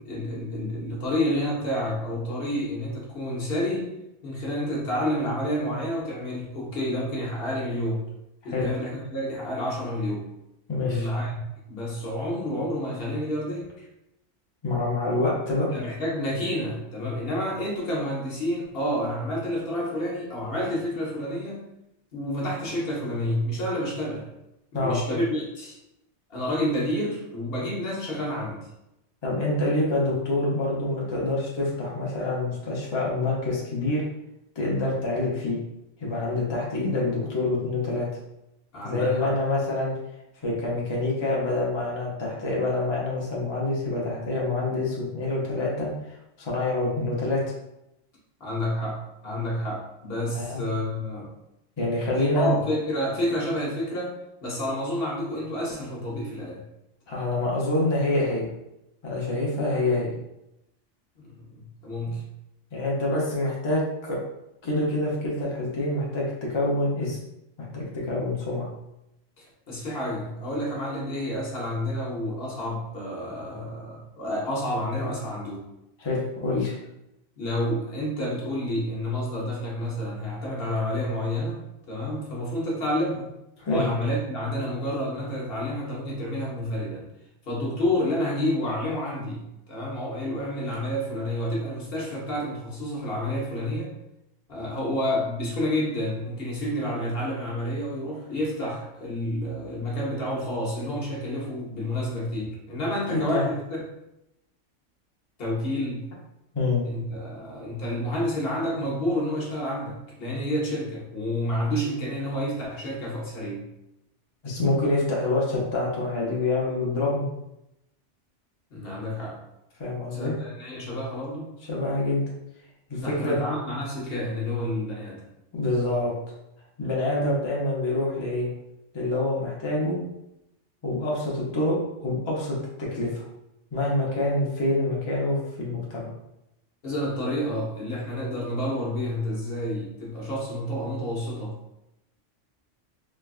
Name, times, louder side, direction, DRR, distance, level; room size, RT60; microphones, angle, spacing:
voice 1, 0.0-3.9 4.2-8.0 8.4-10.2 10.8-11.4 11.7-13.9 15.7-21.6 22.1-24.2 24.7-25.8 26.3-28.6 38.7-39.4 48.4-51.3 52.1-54.2 54.4-56.6 61.2-62.2 69.4-75.6 77.4-81.6 81.9-83.3 83.7-87.1 87.5-93.9 94.5-103.8 105.4-106.1 106.8-113.6 118.7-119.4 120.1-121.5 123.0-125.2 127.1-127.3 136.8-141.6, left 1 dB, 55° left, -4 dB, 0.9 m, -29 dB
voice 2, 10.7-11.1 14.6-15.7 24.7-25.0 29.2-34.0 34.6-35.6 36.0-38.1 38.8-39.9 40.4-47.4 50.3-50.6 51.8-52.5 57.1-58.5 59.0-60.1 62.7-64.2 64.6-66.2 66.5-67.2 67.6-68.7 76.0-76.8 83.6-83.9 103.1-103.4 106.5-106.9 114.4-117.3 119.8-120.3 121.7-122.2 122.9-123.4 125.5-126.1 126.8-128.5 128.9-130.0 130.8-133.3 133.7-136.1, left 2 dB, 35° left, -4 dB, 0.5 m, -26 dB
3.3 x 2.2 x 2.3 m, 0.86 s
omnidirectional pair, 1.2 m